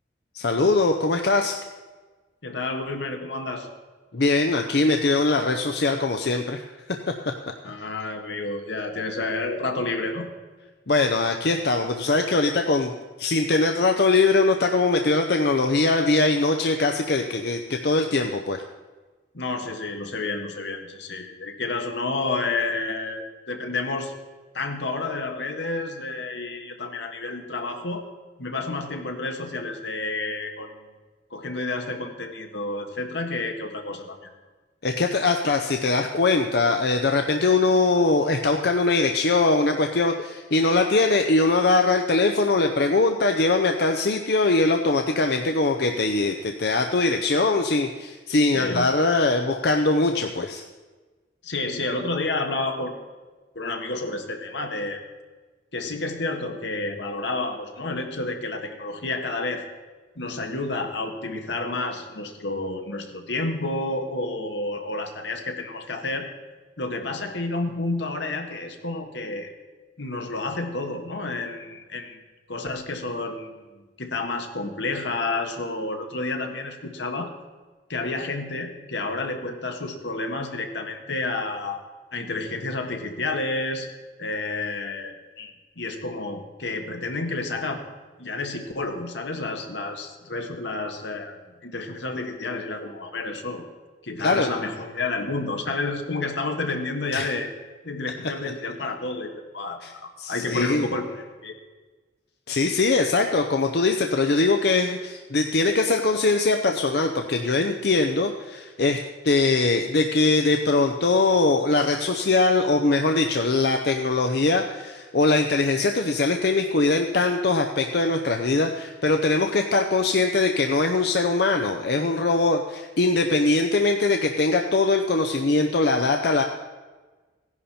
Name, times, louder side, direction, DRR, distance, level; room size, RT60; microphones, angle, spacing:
voice 1, 0.3-1.6 4.1-6.6 10.9-12.9 13.2-18.6 34.8-50.6 94.2-94.5 97.1-97.3 99.8-99.9 100.2-100.9 102.5-109.0 109.2-126.4, left 3 dB, 65° left, 4 dB, 0.7 m, -21 dB
voice 2, 2.4-3.7 7.6-10.3 19.3-24.1 24.5-28.0 28.4-30.7 31.3-34.3 48.5-48.9 51.4-53.0 53.5-55.0 55.7-59.6 60.2-66.3 66.8-69.5 70.0-72.2 72.5-77.3 77.9-81.8 82.1-83.9 84.2-87.8 88.2-93.6 94.0-97.5 97.8-101.5, left 2 dB, 85° left, 5 dB, 1.6 m, -30 dB
16.0 x 11.0 x 4.3 m, 1.3 s
head